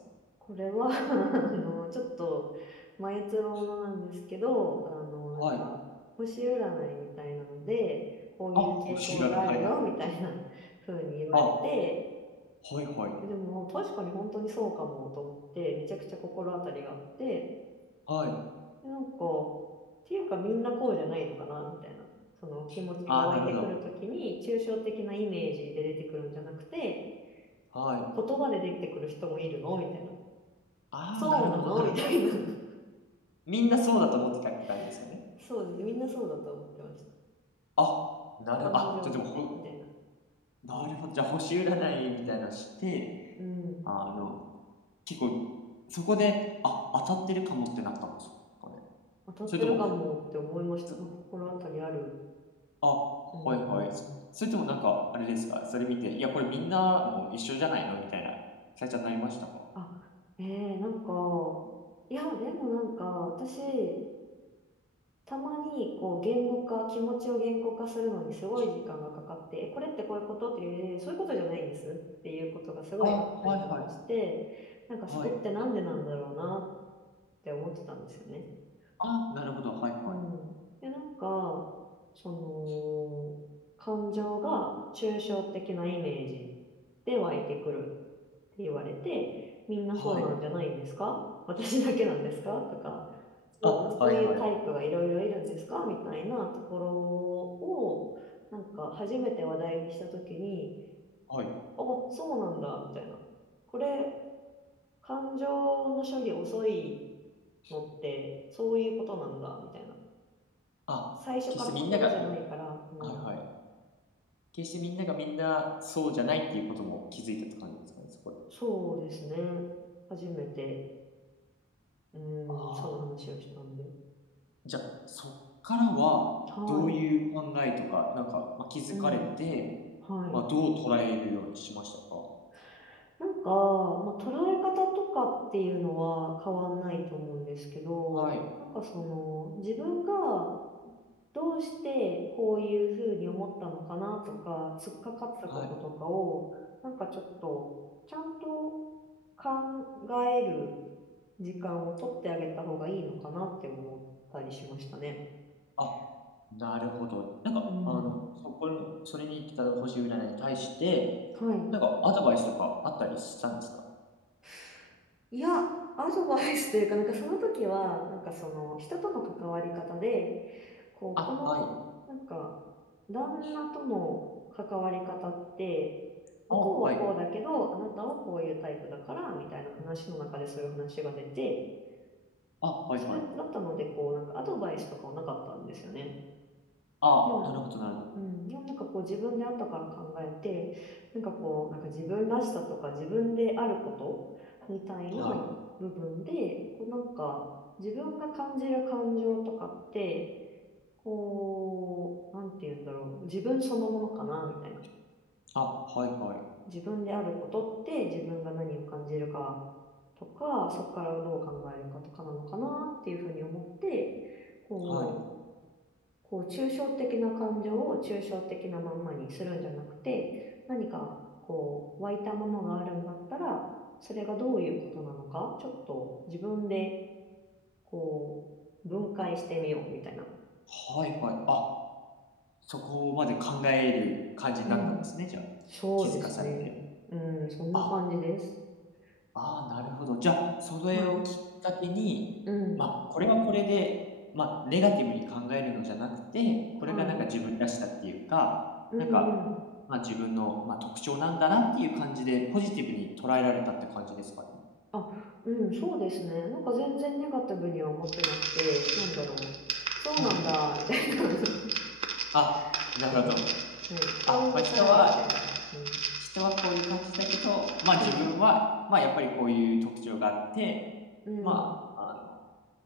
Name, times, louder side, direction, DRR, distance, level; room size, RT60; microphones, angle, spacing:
voice 1, 0.5-5.8 6.2-8.0 8.4-12.0 13.2-17.4 18.8-19.5 20.1-22.1 22.4-27.0 28.2-30.1 31.2-32.6 34.7-34.8 35.4-36.9 38.6-39.1 39.5-39.8 40.7-41.0 43.4-43.9 49.4-52.1 53.3-54.1 59.7-59.9 60.4-61.6 62.1-64.0 65.3-72.0 72.2-73.1 73.4-76.6 77.4-78.4 80.1-80.6 80.8-81.6 82.2-83.3 83.8-86.5 87.1-87.9 88.6-89.2 89.7-91.2 91.5-93.0 93.6-98.0 98.5-100.7 101.8-103.2 103.7-104.1 105.0-107.0 107.7-108.3 108.6-110.0 111.2-113.3 118.5-119.6 120.1-120.8 122.1-123.9 126.6-126.9 128.9-129.3 130.0-130.4 132.5-138.3 138.6-140.5 141.3-145.5 145.8-146.4 146.8-147.6 148.1-148.7 149.4-150.7 151.4-154.0 154.3-155.1 157.7-158.2 161.4-161.7 164.4-164.9 165.3-165.6 166.0-171.7 172.1-172.5 173.1-174.2 174.5-175.9 176.6-181.6 183.1-186.1 187.2-187.5 188.1-195.5 195.8-197.4 197.8-200.2 201.0-204.8 206.7-209.5 210.4-214.1 214.3-214.4 214.7-215.2 216.3-221.1 221.5-223.6 224.0-225.5 225.9-226.9 227.9-228.3 228.8-230.2 234.6-235.0 235.7-236.7 237.1-238.5 240.9-241.2 242.5-242.9 246.9-247.2 248.9-249.5 254.9-259.5 259.8-261.6 263.1-263.4 263.9-265.4 265.7-266.0 268.0-268.2 271.2-271.7, left 1 dB, ahead, -3 dB, 0.9 m, -33 dB
voice 2, 9.0-9.6 11.3-11.5 12.6-13.1 18.1-18.3 23.1-23.6 27.7-28.0 30.9-31.9 33.5-35.2 37.8-37.9 38.4-39.5 40.6-43.0 43.9-44.3 45.1-45.3 45.9-46.3 46.6-48.1 48.6-48.8 49.5-49.7 52.8-53.0 53.3-53.9 54.4-58.3 58.8-59.6 73.0-73.8 75.1-75.3 79.0-80.2 90.0-90.2 93.6-93.7 94.0-94.4 101.3-101.5 110.9-111.0 111.5-112.1 113.0-113.4 114.6-118.3 122.5-122.9 124.6-124.8 125.1-125.3 125.6-126.3 126.7-128.4 128.7-129.7 130.3-132.2 138.1-138.4 145.5-145.7 155.8-155.9 156.5-158.2 158.4-158.9 159.1-161.0 161.7-163.6 171.2-171.7 176.5-177.0 182.6-183.2 187.0-188.0 195.1-195.4 205.5-206.4 214.9-215.1 230.7-231.6 232.7-234.8 235.1-235.4 236.4-236.7 237.7-237.9 239.3-240.4 240.6-241.3 241.6-242.2 242.8-243.9 244.3-248.5 249.1-249.2 249.9-254.2 260.2-260.4 262.3-262.5 263.0-263.4 264.3-264.4 264.8-265.1 266.2-268.6 268.9-270.8 271.4-271.7 272.0-272.4, left 3 dB, 70° left, 5 dB, 0.6 m, -29 dB
sound 1, 258.1-268.3, right 5 dB, 30° right, 0.4 m, -35 dB
8.5 x 5.5 x 2.4 m, 1.3 s
head